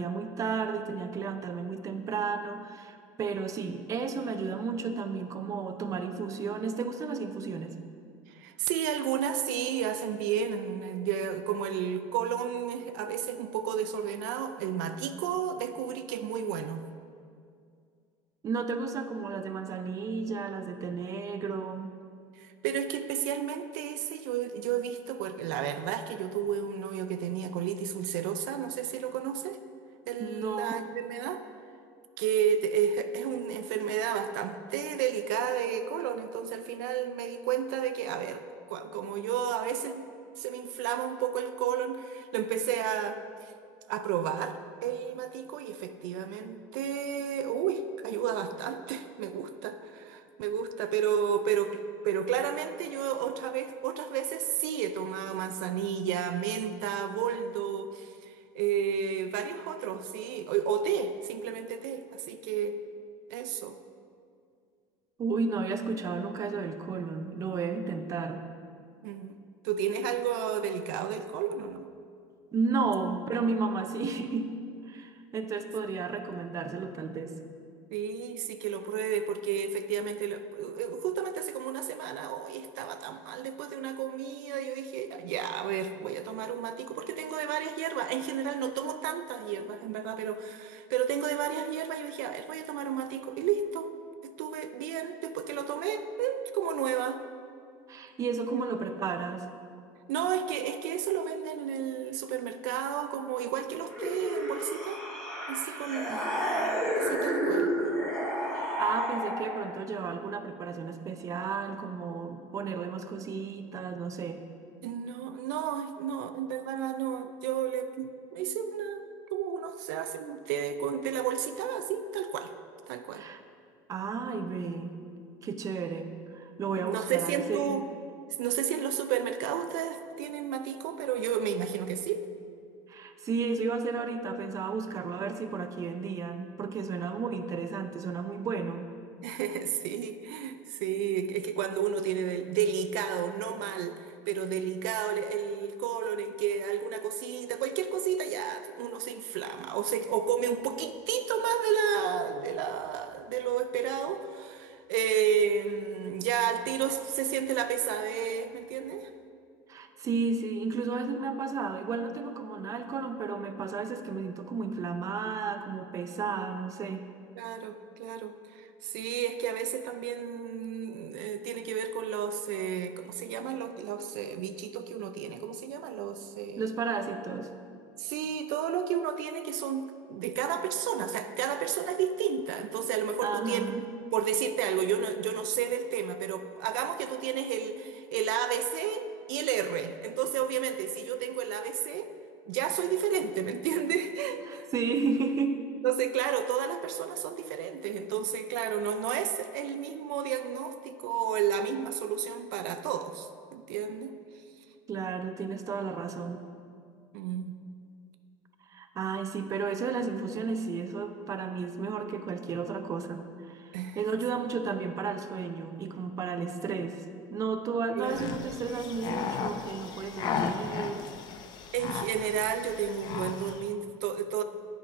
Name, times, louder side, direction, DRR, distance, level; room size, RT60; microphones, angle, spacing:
voice 1, 0.0-7.7 18.4-21.9 30.2-30.8 65.2-68.4 72.5-74.5 74.9-77.3 97.9-99.5 105.6-106.7 108.5-114.4 123.1-123.4 123.9-124.9 125.4-127.8 132.9-138.9 159.7-167.0 176.6-177.5 183.2-183.8 194.5-195.6 204.9-206.4 208.7-217.0 217.3-221.1, right 5 dB, 35° right, 7 dB, 0.5 m, -33 dB
voice 2, 8.3-16.8 22.4-29.6 30.1-31.4 32.2-40.0 40.4-43.5 43.9-62.8 63.3-63.8 69.0-69.4 69.6-71.9 77.9-93.9 94.2-97.2 98.5-98.6 100.1-105.0 105.5-106.1 106.9-107.7 114.8-119.0 119.3-122.5 122.9-123.2 126.8-127.8 128.4-132.3 136.9-137.0 139.2-159.1 166.3-166.5 167.3-176.6 178.0-179.8 180.1-183.7 184.1-192.1 192.5-194.7 195.8-204.1 207.1-207.6 213.7-214.0 218.0-218.3 221.7-224.4, right 9 dB, 85° right, 9 dB, 0.4 m, -32 dB
sound 1, 103.9-109.8, equal, 5° left, 1.7 m, -31 dB
sound 2, 218.1-223.6, left 7 dB, 45° left, 0.6 m, -36 dB
8.5 x 5.0 x 5.0 m, 2.3 s
supercardioid pair, 120°, 10 cm